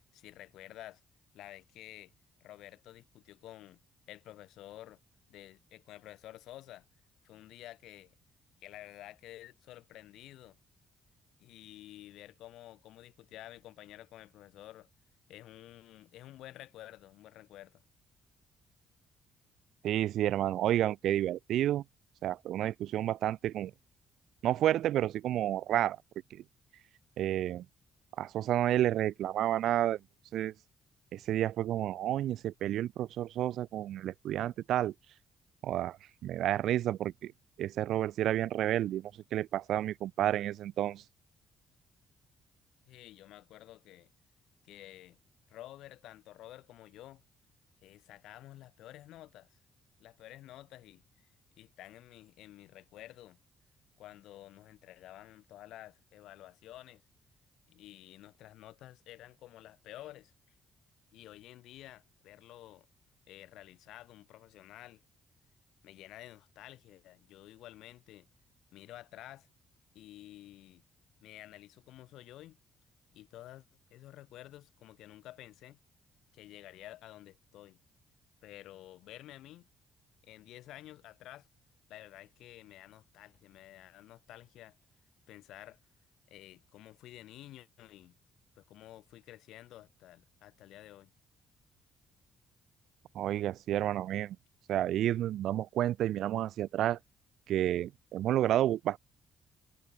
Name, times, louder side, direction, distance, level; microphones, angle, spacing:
voice 1, 0.1-1.0 1.3-2.1 2.4-3.8 4.1-5.0 5.3-6.9 7.2-8.2 8.6-10.6 11.4-14.9 15.3-17.8 42.9-44.1 44.6-45.2 45.5-47.2 47.8-49.6 50.0-51.0 51.6-53.4 54.0-57.0 57.7-60.3 61.1-62.9 63.3-65.0 65.8-68.3 68.7-69.5 69.9-70.8 71.2-72.6 73.1-73.6 73.9-75.8 76.3-77.8 78.4-79.7 80.2-81.5 81.9-84.8 85.3-85.8 86.3-88.2 88.6-91.1, left 14 dB, 85° left, 5.0 m, -51 dB
voice 2, 19.8-21.8 22.2-23.7 24.4-26.0 26.3-26.4 27.2-27.7 28.2-30.0 30.3-30.5 31.1-34.9 35.6-36.0 36.2-37.3 37.6-41.0 93.1-94.4 94.7-97.0 97.5-99.0, right 12 dB, 80° right, 0.4 m, -30 dB
cardioid pair, 90°, 0 cm